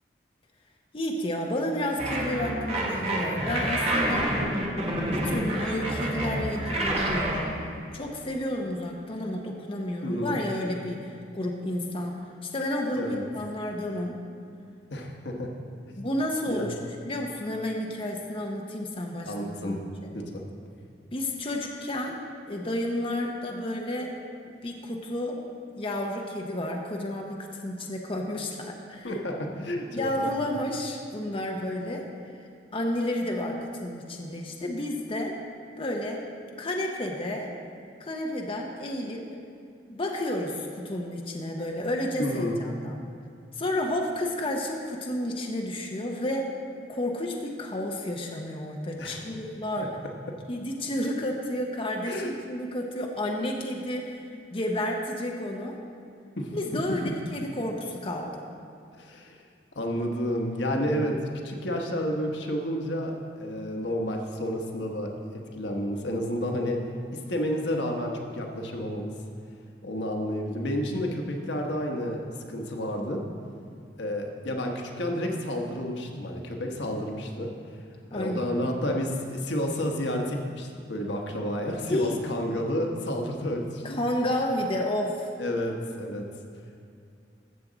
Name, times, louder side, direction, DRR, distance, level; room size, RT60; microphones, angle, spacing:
voice 1, 0.9-4.3 5.1-14.2 16.0-16.7 17.0-20.1 21.1-22.2 22.5-24.2 24.4-25.4 25.7-29.1 29.9-32.1 32.7-35.4 35.8-36.2 36.6-37.5 38.0-39.3 39.9-43.0 43.6-46.5 46.9-50.0 50.5-54.2 54.5-55.8 56.5-58.4 78.1-78.7 81.9-82.2 83.8-85.3, left 1 dB, 30° left, 1 dB, 0.8 m, -31 dB
sound 1, 2.0-7.4, right 1 dB, 35° right, 1.3 m, -28 dB
voice 2, 10.0-10.4 13.0-13.2 14.9-15.5 16.5-16.7 19.2-19.8 20.1-20.5 29.0-30.3 42.2-42.6 49.0-49.2 49.8-49.9 50.3-50.4 52.0-52.4 56.4-56.5 59.0-59.4 59.7-61.2 61.4-65.1 65.5-66.8 67.3-69.1 69.8-72.2 72.5-73.2 74.0-77.5 78.1-84.0 85.4-86.3, equal, 80° left, 1 dB, 1.1 m, -30 dB
14.0 x 7.4 x 3.9 m, 2.4 s
head